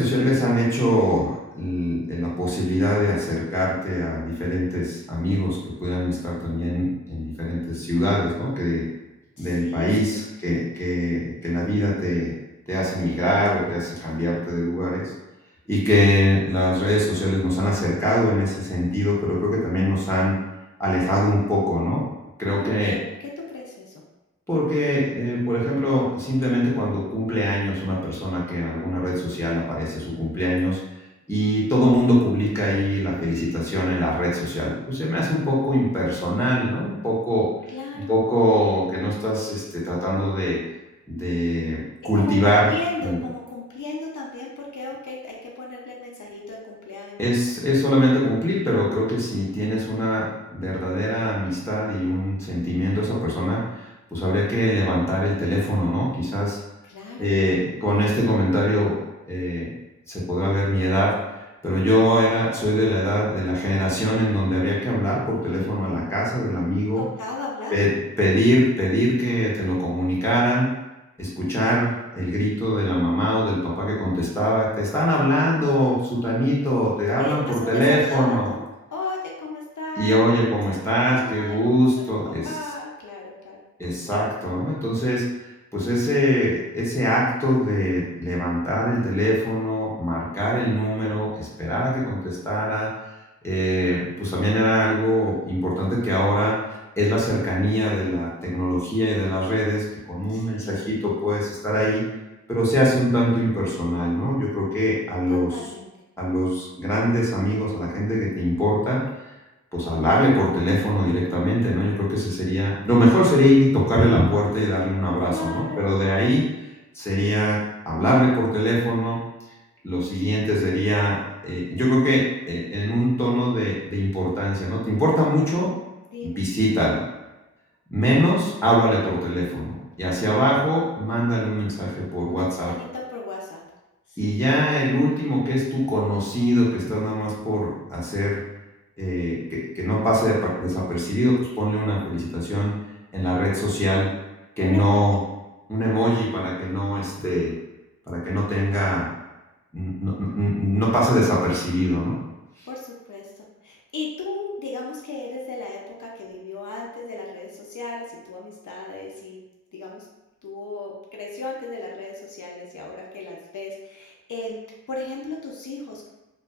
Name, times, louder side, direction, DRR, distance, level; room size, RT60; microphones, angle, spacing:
voice 1, 0.0-8.8 9.4-12.3 12.7-15.1 15.7-20.4 20.8-22.0 22.4-22.9 24.5-30.8 31.3-37.5 38.1-40.6 41.1-42.7 43.0-43.2 47.2-53.6 54.1-56.6 57.2-59.0 59.3-59.7 60.1-61.2 61.6-67.0 67.7-67.9 68.2-70.7 71.2-78.5 80.0-82.5 83.8-85.3 85.7-92.9 93.4-96.6 97.0-102.0 102.5-105.5 106.2-109.0 109.7-116.4 116.9-117.6 117.9-119.2 119.8-121.2 121.4-125.7 126.2-127.0 127.9-132.7 134.2-138.4 139.0-142.7 143.1-144.1 144.6-145.2 145.7-147.5 148.1-149.1 149.7-152.2, equal, 10° left, -6 dB, 0.8 m, -22 dB
voice 2, 9.4-9.9 22.5-24.0 37.7-38.3 42.1-47.3 56.8-57.7 67.0-67.8 77.2-78.6 78.9-80.2 80.5-81.8 82.3-83.6 100.3-100.7 105.3-105.9 115.3-116.0 126.1-126.4 126.7-126.8 128.1-128.2 132.3-133.6 134.1-134.3 144.6-145.0 152.7-153.3 153.6-159.4 159.7-160.1 160.4-164.6 164.9-166.1, left 3 dB, 75° left, -2 dB, 0.5 m, -34 dB
2.6 x 2.3 x 2.3 m, 1.0 s
wide cardioid pair, 55°, 30 cm